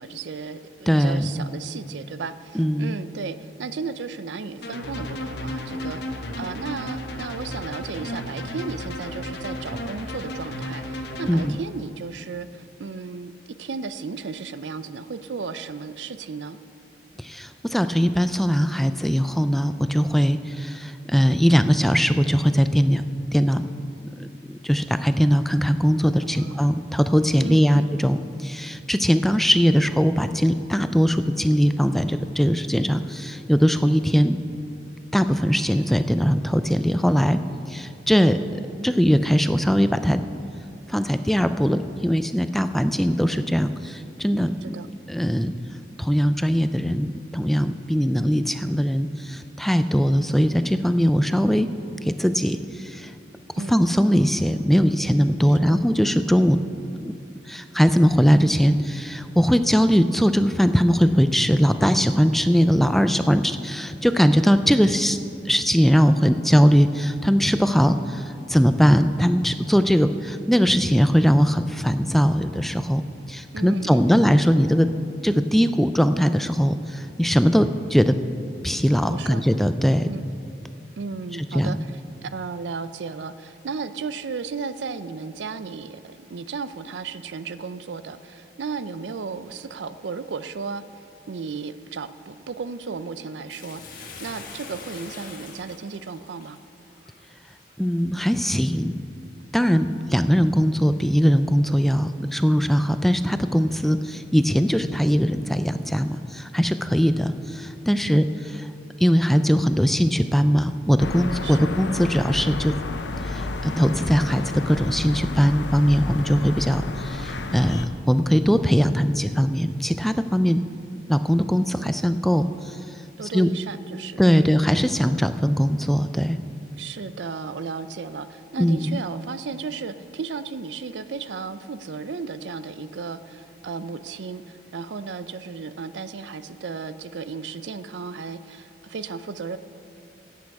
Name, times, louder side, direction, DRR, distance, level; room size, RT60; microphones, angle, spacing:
voice 1, 0.0-13.3 13.6-16.6 26.2-26.6 27.4-27.9 44.6-44.9 53.6-53.7 55.7-55.8 73.5-74.2 79.1-79.4 80.0-80.3 81.0-90.8 91.3-96.6 108.0-108.2 111.4-111.8 123.2-124.5 126.8-139.6, right 5 dB, 90° right, 13 dB, 0.5 m, -34 dB
voice 2, 0.9-1.5 2.5-2.9 11.3-11.6 17.2-23.0 23.3-23.6 24.2-34.4 35.1-37.4 37.7-40.2 40.9-44.5 45.1-45.5 46.0-51.7 52.0-53.1 53.7-56.6 57.5-65.2 65.4-73.0 73.3-74.9 75.2-78.1 78.6-80.1 81.5-81.8 97.8-98.9 99.5-108.7 109.0-112.7 113.2-120.6 121.1-122.8 123.3-123.5 124.2-126.4 128.6-129.0, equal, ahead, 10 dB, 0.3 m, -20 dB
sound 1, 4.6-11.5, left 1 dB, 65° left, 1.0 m, -33 dB
Bathtub (filling or washing), 93.5-98.0 98.5-98.6, left 4 dB, 50° left, 1.5 m, -43 dB
sound 2, 111.0-117.9, left 2 dB, 85° left, 0.7 m, -31 dB
16.5 x 8.5 x 4.7 m, 2.6 s
head